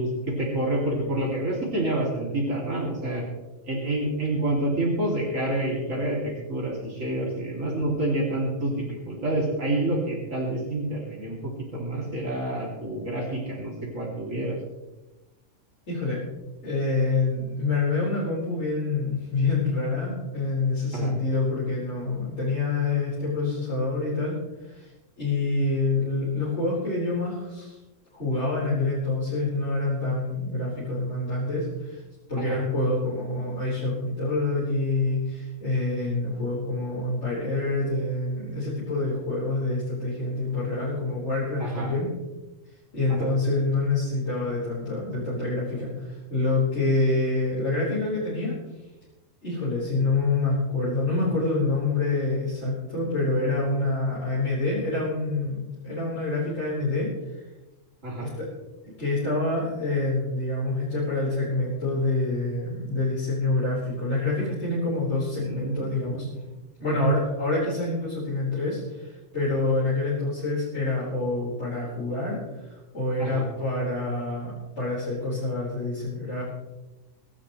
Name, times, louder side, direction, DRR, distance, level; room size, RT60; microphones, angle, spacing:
voice 1, 0.0-3.2 3.7-14.6 20.9-21.1 32.4-32.6 41.6-41.9 43.1-43.3 58.0-58.3 65.3-66.2 66.9-67.1 73.2-73.4, right 1 dB, 80° right, -3 dB, 3.5 m, -28 dB
voice 2, 15.9-16.2 16.6-24.3 24.6-24.9 25.2-27.8 28.1-32.0 32.3-42.1 42.9-48.6 49.4-55.6 55.8-57.4 58.2-58.5 59.0-66.3 66.8-76.4, left 2 dB, 60° left, -9 dB, 5.3 m, -27 dB
23.5 x 12.0 x 3.3 m, 1.1 s
omnidirectional pair, 1.3 m